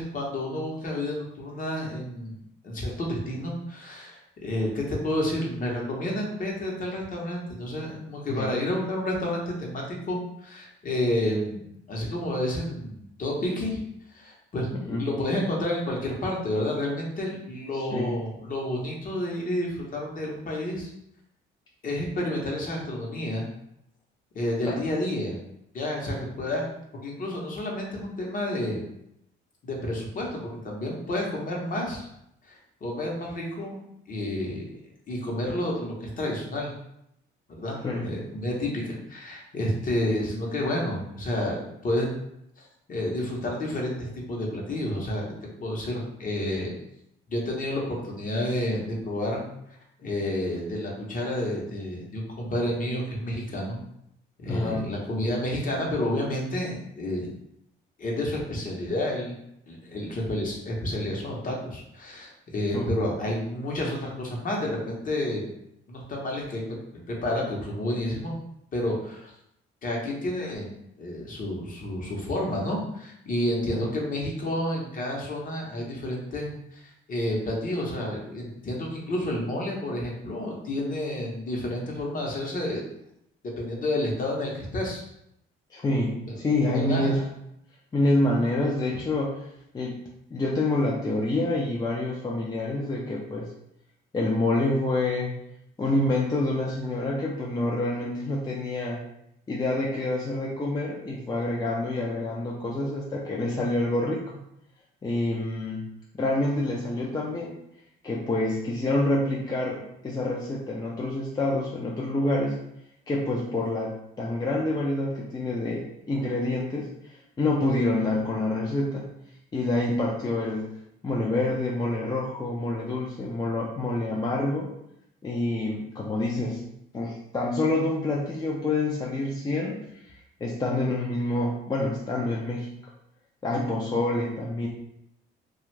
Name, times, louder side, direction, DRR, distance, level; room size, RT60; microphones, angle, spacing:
voice 1, 0.0-2.4 2.6-13.8 14.1-20.9 21.8-23.5 24.3-25.4 25.7-26.6 27.0-28.8 29.6-32.1 32.5-33.8 34.1-34.7 35.1-36.7 37.5-42.1 42.6-45.2 45.6-46.7 47.3-49.4 50.0-53.8 54.4-57.3 58.0-59.3 59.7-65.5 65.9-66.8 67.1-68.3 68.7-69.3 69.8-70.7 71.0-76.8 77.1-82.8 83.6-85.0 86.2-86.3 86.7-87.1, left 1 dB, 40° left, -1 dB, 0.9 m, -30 dB
voice 2, 17.7-18.1 24.6-24.8 37.8-38.2 54.5-54.9 62.7-62.9 73.7-73.9 85.7-87.3 87.9-89.5 89.7-90.0 90.3-93.5 94.1-95.4 95.8-99.0 99.5-104.4 105.0-107.6 108.0-112.6 113.1-119.1 119.5-120.8 121.0-124.7 125.2-126.6 126.9-130.1 130.4-132.8 133.4-134.7, left 2 dB, 20° left, -3 dB, 0.4 m, -27 dB
2.5 x 2.3 x 3.1 m, 0.78 s
cardioid pair, 95°, 21 cm